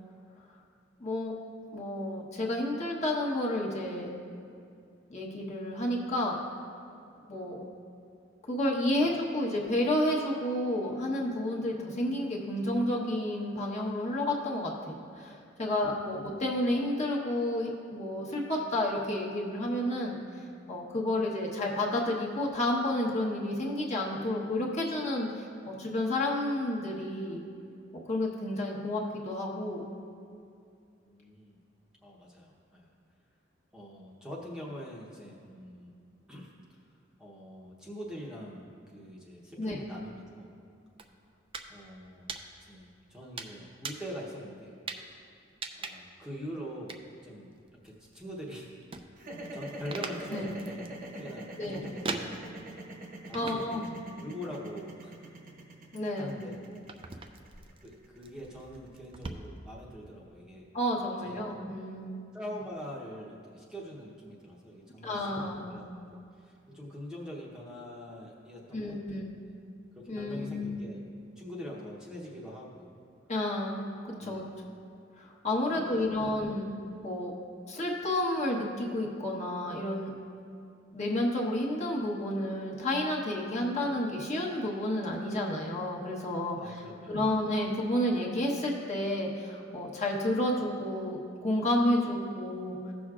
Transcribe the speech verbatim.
뭐 뭐 제가 힘들다는 거를 이제 얘기를 하니까 뭐 그걸 이해해 주고 이제 배려해 주고 하는 부분들이 더 생긴 게 긍정적인 방향으로 흘러갔던 것 같아요. 제가 뭐 "뭐 때문에 힘들고 히 뭐 슬펐다." 이렇게 얘기를 하면은 어 그거를 이제 잘 받아들이고 다음번엔 그런 일이 생기지 않도록 노력해 주는 어 주변 사람들이 어 그런 게 굉장히 고맙기도 하고. 음. 어 맞아요. 예. 어 저 같은 경우에는 이제 음 어 친구들이랑 그 이제 슬픔을 네. 나누면서 어 이제 저는 이제 울 때가 있었는데 어 그 이후로 좀 이렇게 치 친구들이 저한테 별명을 붙여가지고 그냥 네. 어. 어 울보라고 네. 하는데 그 그게 저는 개인적으로 마음에 들더라고요. 이게 어 제 정말요? 음. 트라우마를 되게 식혀주는 느낌이 들어서 이게 장난이 아. 아니라 좀 긍정적인 변화이었던 것 같아요. 음음. 그렇게 별명이 생긴 게 음. 친구들이랑 더 친해지기도 하고. 아 그쵸, 그쵸. 아무래도 이런 뭐 슬픔을 느끼고 있거나 이런 내면적으로 힘든 부분을 타인한테 얘기한다는 게 쉬운 부분은 아니잖아요. 그래서 아 그럼요. 그런 예 부분을 얘기했을 때 어 잘 들어 주고 공감해 주고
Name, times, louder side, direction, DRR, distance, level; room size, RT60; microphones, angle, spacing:
voice 1, 1.0-1.3 1.7-4.1 5.1-6.4 7.3-7.6 8.5-20.2 20.7-27.4 28.0-29.9 39.6-39.8 50.3-50.6 51.6-51.9 53.3-53.9 55.9-56.3 60.7-62.2 65.0-65.8 68.7-69.4 70.1-70.8 73.3-74.4 75.2-76.7 77.0-77.3 77.7-80.1 80.9-86.7 87.1-92.8, left 1 dB, 35° left, -2 dB, 1.1 m, -31 dB
voice 2, 15.8-16.3 31.0-31.6 32.0-32.9 33.7-36.0 36.3-36.5 37.2-40.5 41.7-42.3 42.6-44.8 45.7-47.5 47.8-48.7 49.5-50.9 51.1-52.9 53.3-53.8 54.2-55.3 56.2-56.6 57.8-60.7 61.2-61.6 62.3-65.8 66.1-69.3 69.9-71.0 71.4-72.9 74.2-74.5 75.7-76.3 86.6-87.2, equal, 5° right, -4 dB, 0.9 m, -44 dB
sound 1, 41.0-41.7 42.0-42.8 43.4-44.2 44.9-45.1 45.6-46.2 46.9-47.0 47.5-48.5 48.8-52.8 53.3-53.9 54.2-54.8 55.4-59.3, right 4 dB, 30° right, 0.4 m, -41 dB
sound 2, 49.2-59.3, right 1 dB, 45° right, 0.9 m, -44 dB
15.5 x 6.1 x 2.4 m, 2.5 s
head